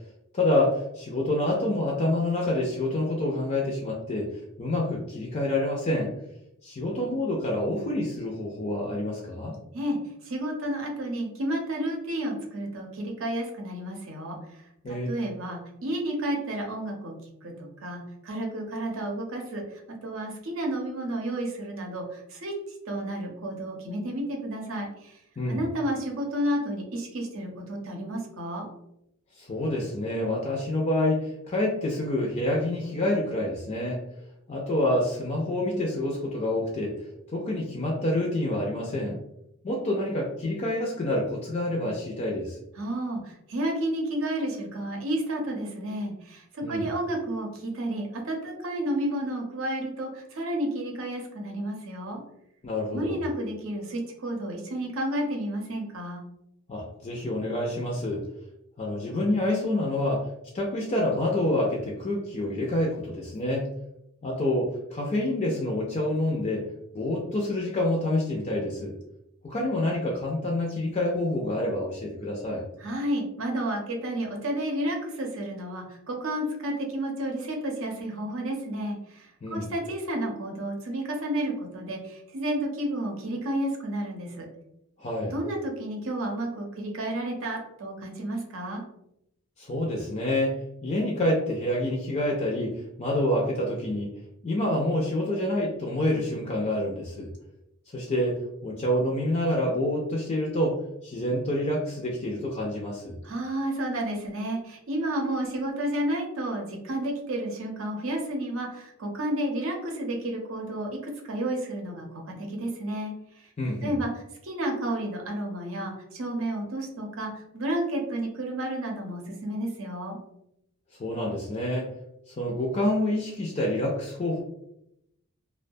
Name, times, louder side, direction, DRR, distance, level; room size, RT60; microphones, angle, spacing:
voice 1, 0.3-4.3 4.6-6.1 6.6-9.6 14.8-15.1 25.4-25.6 29.4-34.0 34.5-36.9 37.3-39.2 39.6-42.6 46.6-46.8 52.6-53.2 56.7-58.2 58.8-60.3 60.5-63.7 64.2-66.6 66.9-68.9 69.4-72.6 79.4-79.7 85.0-85.3 89.6-94.1 94.4-97.3 97.9-100.8 101.0-103.1 113.6-114.0 121.0-121.9 122.3-124.4, left 1 dB, 35° left, -2 dB, 0.4 m, -27 dB
voice 2, 10.2-14.4 14.9-17.2 17.4-22.5 22.9-25.2 25.5-28.7 42.8-52.2 52.9-56.2 72.8-84.5 85.3-88.8 103.2-113.1 113.8-114.1 114.4-120.2, right 1 dB, 70° right, 1 dB, 0.6 m, -31 dB
2.3 x 2.1 x 2.5 m, 0.80 s
head